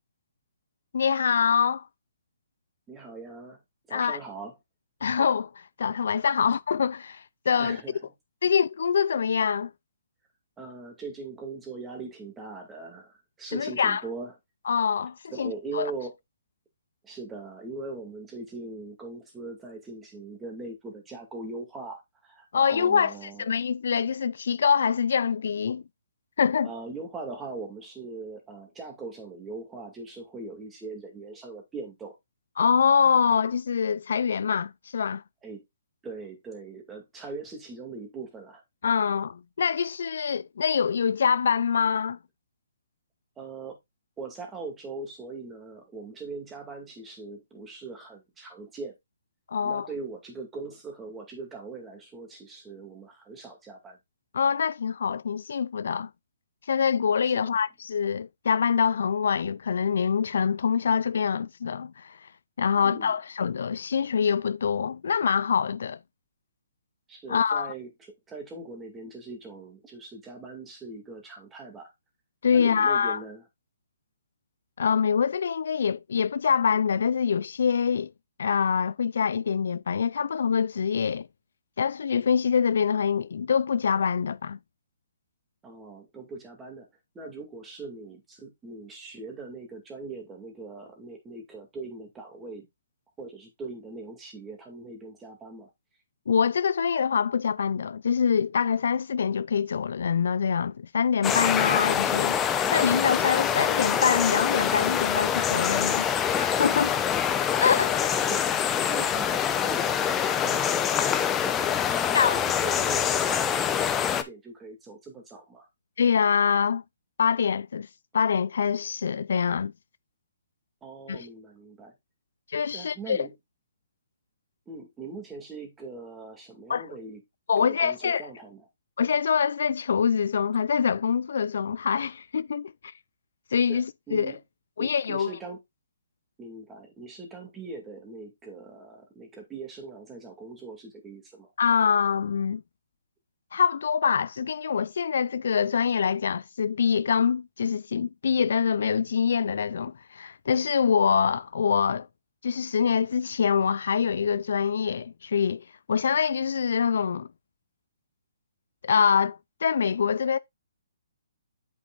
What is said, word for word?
你好。你好呀，早啊，上好。早上晚上好。就最最近工作怎么样？呃，最近工作压力挺大的，事情怎么讲？挺多。哦，事情挺对，因多的。为我是的，因为我们最近公司在进行一个内部的架构优化，然哦，优后呢，化是什么意思呢？就是提高还是降低？呃，优化的话，我们是呃架构上的优化，就是会有一些人员上的变动。哦，就是裁员嘛，是吧？哎，对对，呃，裁员是其中的一部分啦。嗯，那就是那有有加班吗？呃，我在澳洲，所以呢，我们这边加班其实不是很常见。那对于哦我这个公司和我这个岗位来说，其实我们很少加班。哦，那挺好，挺幸福的。像在国内的话，是的，就是加班到很晚，有可能凌晨通宵这个样子的，然后到嗯，手的薪水又不多，那蛮好的。是啊，在中在中国那边，这是一种就是加班是一个常态吧？那对呀。你们那边呢？呃，美国这边应该也也不加班的，但是有些啊、会加一点点班，要看不同的职业。像数据分析在这边的话，应该都不加班的吧？哦，都不加班的。那如果是你自你学的那个专业的那个那那个对应的岗位，或者是对应的那种企业，他们那边加班吗？我这个专业的话不加班的，就是大概三四点就可以走了人了这样子，三点半要到这样子。那你们要三三点半、两点钟就要走了吗？下午的三点就可以走，这么早吗？对呀，八点这八点开始这样子。哦，明白明白。哎，就是那那你，嗯，你目前是一个什么样的一我我现在个工作现状态呢？我现在做的是在求职状态，在找工作的状态，所以就对，你是无你业游民。你是刚明白，你是刚毕业的那个那个毕业生，然后在找工作，是这个意思吗？啊，嗯，差不多吧。是根据我现在这个专业来讲，是毕业刚就是新毕业，但是没有经验的那种。但是我我就是十年之前我还有一个专业，所以我相当于就是那种啊、在美国这边。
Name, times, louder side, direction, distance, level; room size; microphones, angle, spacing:
voice 1, 0.9-1.9 3.9-4.2 5.0-7.8 8.4-9.7 13.5-14.0 14.7-15.9 22.5-23.1 23.4-25.8 26.4-26.7 32.6-35.2 38.8-42.2 49.5-49.9 54.3-56.1 56.7-62.3 62.6-66.0 67.3-67.7 72.4-73.2 74.8-78.1 78.4-81.3 81.8-84.6 96.3-102.4 102.7-106.1 106.4-107.0 107.6-108.3 112.1-112.4 116.0-116.8 117.2-117.9 118.1-119.7 121.1-121.3 122.5-123.2 126.7-126.8 127.5-128.2 129.0-132.7 133.5-134.3 134.8-135.3 141.6-142.6 143.5-152.1 152.4-157.3 158.8-160.4, left 6 dB, 70° left, 0.3 m, -25 dB
voice 2, 2.9-3.6 3.9-4.6 7.6-8.1 10.6-14.3 15.3-16.1 17.0-23.5 26.6-32.2 35.4-35.6 36.0-38.6 43.4-43.8 44.2-48.9 49.6-54.0 57.2-57.5 62.8-63.1 67.1-71.9 72.5-73.4 85.6-86.9 87.1-92.7 93.2-95.7 108.3-108.4 108.9-115.7 120.8-121.9 122.7-123.3 124.7-127.2 127.6-128.7 133.7-134.4 134.8-135.6 136.4-141.5, right 3 dB, 10° right, 2.1 m, -41 dB
sound 1, 101.2-114.2, left 8 dB, 15° left, 0.6 m, -25 dB
8.2 x 5.3 x 2.4 m
hypercardioid pair, 155°, 0 cm